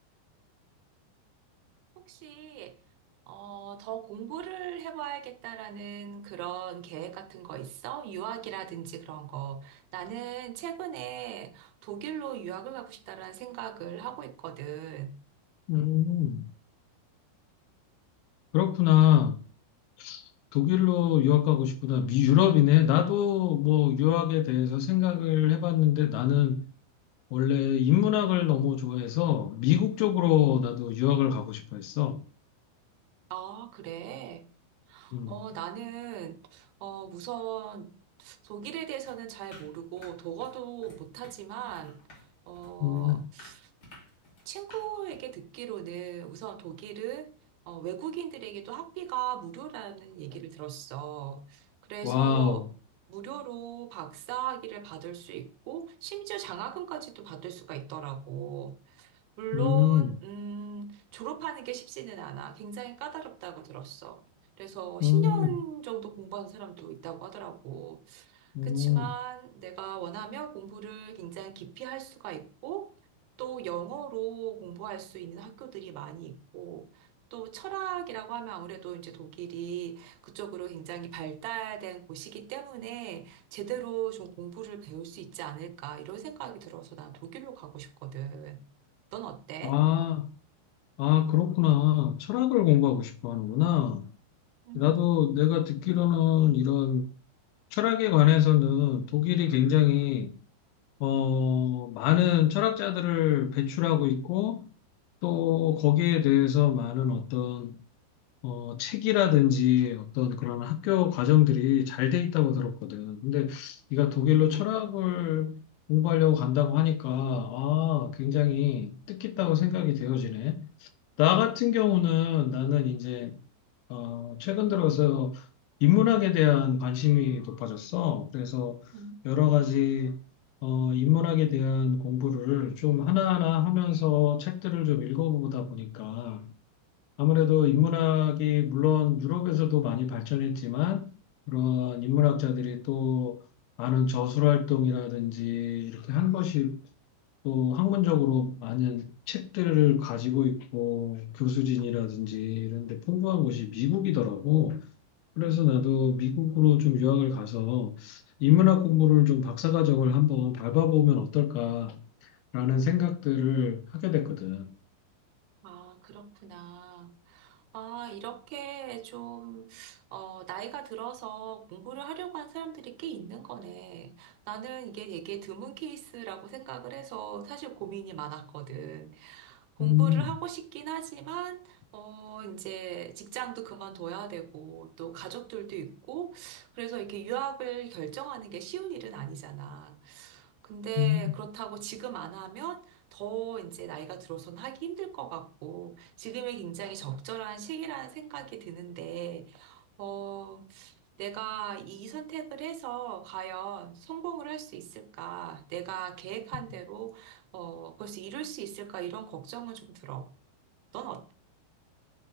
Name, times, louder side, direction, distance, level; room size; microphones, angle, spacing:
voice 1, 2.0-2.8 3.3-15.1 33.3-34.5 34.9-37.9 38.2-42.0 42.5-43.7 44.5-47.3 47.7-52.7 53.1-59.1 59.4-64.2 64.6-72.9 73.4-88.6 89.1-89.8 94.7-95.1 128.9-129.2 129.5-129.6 155.4-155.5 165.6-210.3 210.9-211.3, right 11 dB, 80° right, 2.7 m, -39 dB
voice 2, 15.7-16.5 18.5-19.4 20.0-20.2 20.5-26.6 27.3-32.2 35.1-35.4 42.8-43.3 52.0-52.7 59.5-60.1 65.0-65.5 68.6-69.1 89.6-90.3 91.0-94.0 94.7-97.1 97.7-100.3 101.0-104.7 105.2-107.8 108.4-115.6 115.9-120.6 121.2-123.4 123.9-125.5 125.8-128.9 129.3-130.2 130.6-136.5 137.2-141.1 141.5-143.4 143.8-146.8 147.5-154.9 155.4-162.0 162.5-164.7 179.8-180.3 191.0-191.3, left 12 dB, 85° left, 2.8 m, -25 dB
sound 1, 39.0-40.5 40.8-41.4 41.7-45.3, left 1 dB, 45° left, 1.6 m, -53 dB
9.4 x 3.6 x 4.4 m
omnidirectional pair, 5.6 m